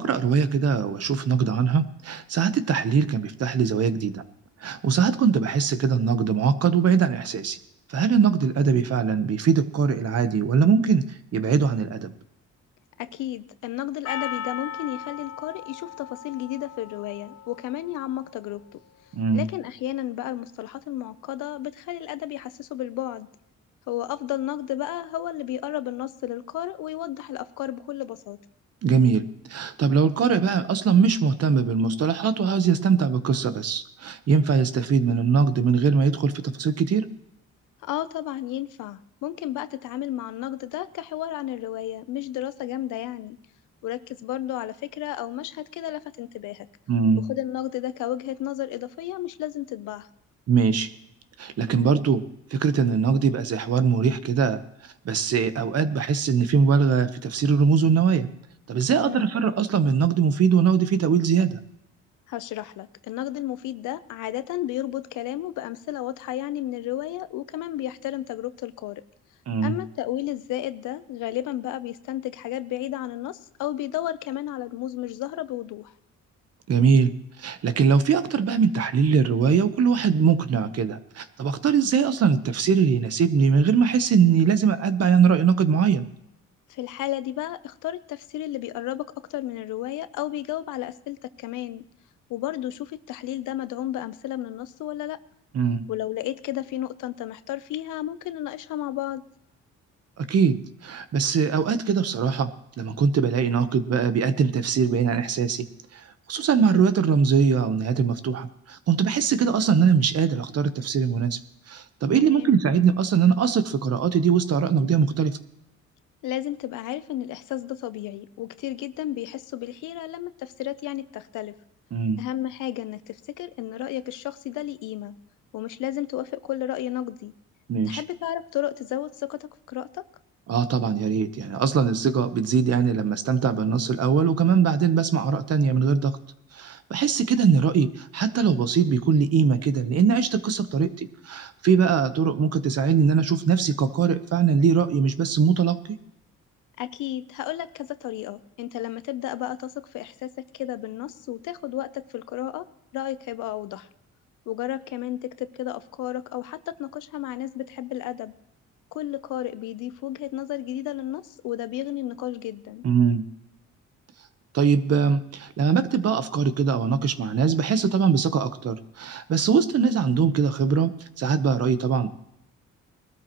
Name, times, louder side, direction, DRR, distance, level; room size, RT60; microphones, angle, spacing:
voice 1, 0.0-4.2 4.6-7.6 7.9-12.1 19.2-19.4 28.8-37.1 46.9-47.2 50.5-50.9 51.4-52.2 52.5-54.6 55.0-58.3 58.7-61.6 69.5-69.8 76.7-77.1 77.4-86.1 95.5-95.9 100.2-102.5 102.8-105.7 105.9-111.4 111.7-115.4 121.9-122.2 127.7-128.0 130.5-136.1 136.5-146.0 162.8-163.2 164.5-172.1, right 6 dB, 55° right, 12 dB, 1.0 m, -21 dB
voice 2, 13.0-18.8 19.3-23.3 23.9-28.4 37.8-43.4 43.8-46.7 47.3-50.1 58.9-59.3 62.3-69.0 69.6-75.9 86.7-91.8 92.3-95.2 95.9-99.2 112.2-112.5 116.2-121.6 122.2-125.1 125.5-127.3 127.9-130.0 146.8-152.7 152.9-153.9 154.5-158.3 158.9-162.8, left 13 dB, 85° left, 14 dB, 0.7 m, -32 dB
Percussion, 14.0-18.4, left 9 dB, 55° left, 0.8 m, -37 dB
20.0 x 13.0 x 3.0 m, 0.82 s
cardioid pair, 90°, 30 cm